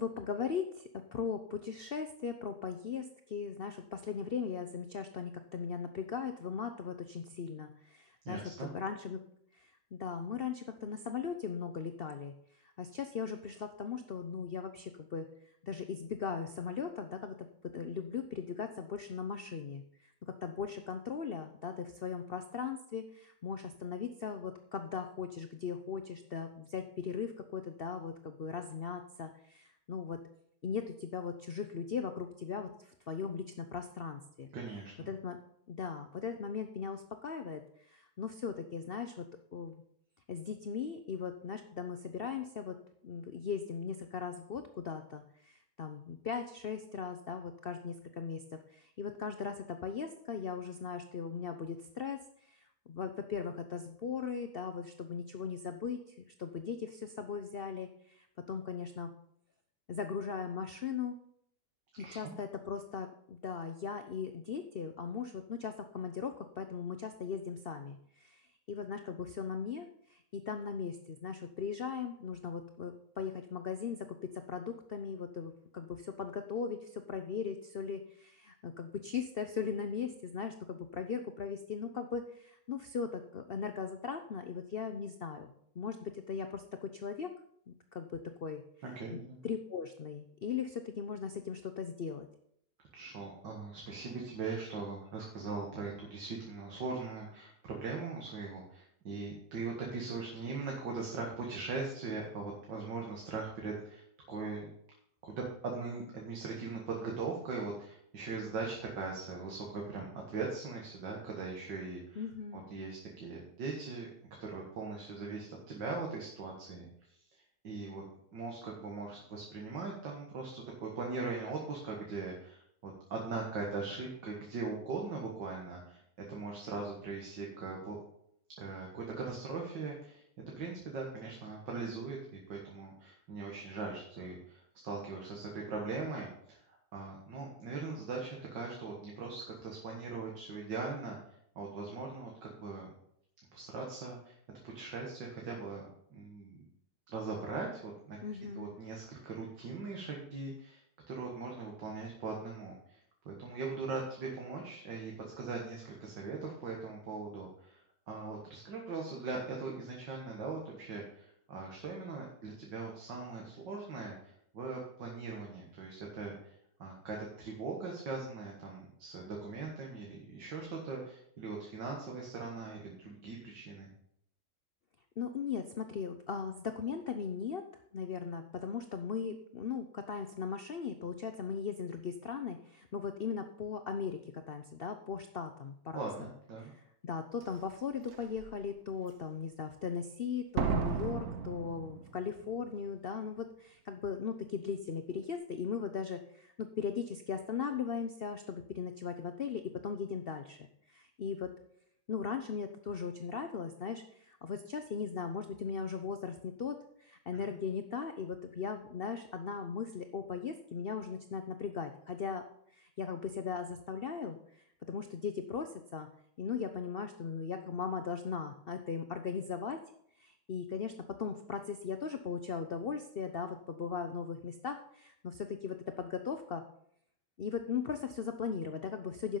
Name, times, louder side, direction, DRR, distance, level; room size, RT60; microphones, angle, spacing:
voice 1, 0.0-9.2 9.5-12.3 12.8-15.2 15.6-19.8 20.4-30.2 30.6-34.5 35.1-35.4 35.7-39.8 40.3-42.8 43.0-52.2 52.5-59.1 59.9-61.2 62.0-85.5 85.8-87.3 87.7-88.6 89.1-92.3 112.2-112.6 148.2-148.8 175.2-177.6 177.9-186.3 186.6-201.5 202.1-212.4 212.7-214.4 214.9-216.1 216.4-219.8 220.2-226.6 227.4-229.4, left 6 dB, 70° left, 7 dB, 0.5 m, -38 dB
voice 2, 8.3-8.7 34.5-35.1 61.9-62.4 88.8-89.4 92.9-104.0 104.3-104.7 105.2-112.2 112.5-114.1 114.4-118.0 118.3-128.0 128.6-142.9 143.5-144.4 144.6-146.7 147.1-148.2 148.6-173.9 185.9-186.7, right 4 dB, 90° right, -1 dB, 2.3 m, -40 dB
Slam, 187.4-187.5 188.1-188.5 190.6-192.5 192.7-192.8, right 6 dB, 65° right, 1.3 m, -34 dB
10.5 x 6.7 x 5.6 m, 0.70 s
omnidirectional pair, 1.9 m